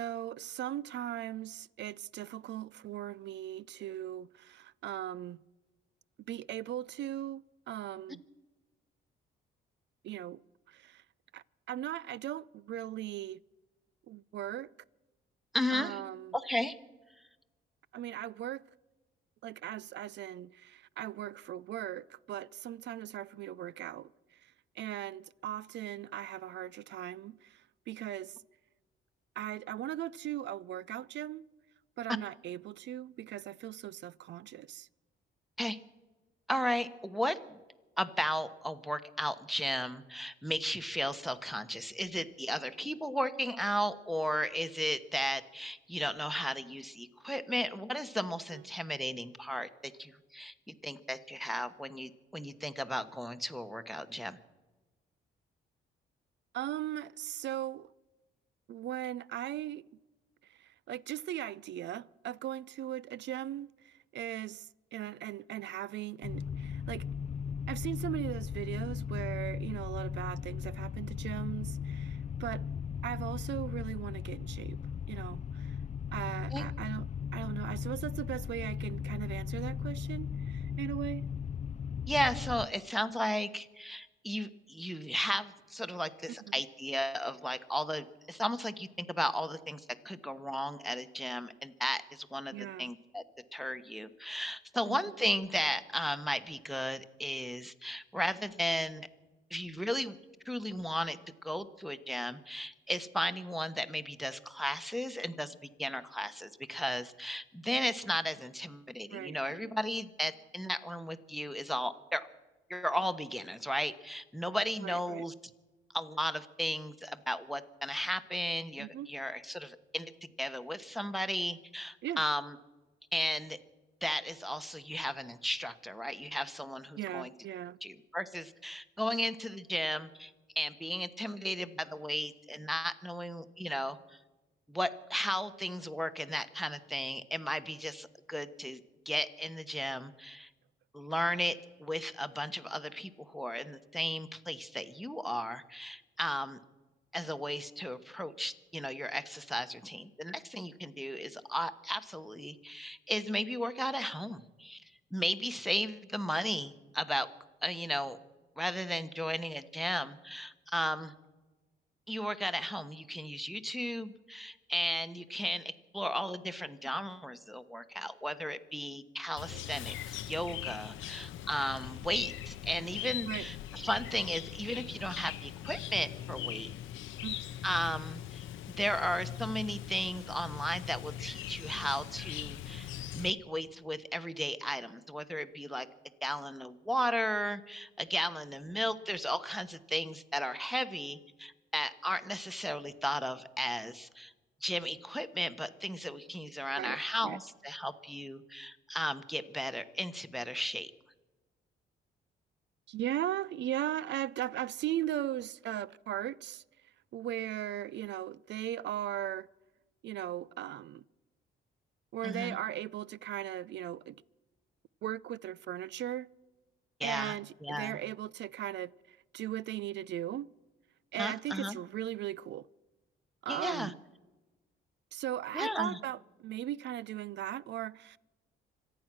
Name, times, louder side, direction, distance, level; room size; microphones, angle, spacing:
voice 1, 0.0-5.4 6.3-8.2 10.0-10.4 10.7-11.0 11.3-13.4 14.1-14.7 15.7-16.3 17.9-18.6 19.4-24.1 24.8-27.6 27.9-28.4 29.4-31.4 32.0-34.9 48.5-48.6 56.5-57.9 58.7-59.8 60.9-63.7 64.1-67.1 67.7-72.7 73.0-74.8 75.1-75.8 76.1-81.2 92.5-92.9 94.9-95.0 109.1-109.7 114.8-115.2 118.8-119.1 122.0-122.2 127.0-127.8 169.5-169.6 173.3-173.5 177.2-177.4 196.8-197.4 202.9-206.6 207.1-209.5 210.0-211.0 212.1-214.2 215.0-216.3 217.0-220.5 221.1-222.7 223.4-223.9 225.1-228.2, right 12 dB, 65° right, 0.4 m, -38 dB
voice 2, 15.5-16.0 16.3-16.8 35.6-35.8 36.5-37.4 38.0-54.4 76.5-76.6 82.1-93.2 93.5-99.1 99.5-100.2 100.4-101.2 101.4-112.3 112.7-115.3 115.9-120.1 120.4-122.6 123.1-123.6 124.0-127.3 127.8-134.2 134.7-140.5 140.9-146.6 147.1-154.8 155.1-157.3 157.6-158.2 158.6-161.1 162.1-176.7 177.6-178.4 178.8-182.9 183.1-185.9 186.2-194.3 194.6-200.9 212.2-212.6 217.0-218.0 221.2-221.8 223.5-223.9 225.5-226.0, equal, ahead, 1.1 m, -35 dB
sound 1, 66.2-82.7, left 7 dB, 35° left, 0.4 m, -37 dB
Chirp tweet, 169.4-183.3, left 12 dB, 85° left, 0.8 m, -41 dB
26.0 x 8.8 x 6.2 m
cardioid pair, 90°, 20 cm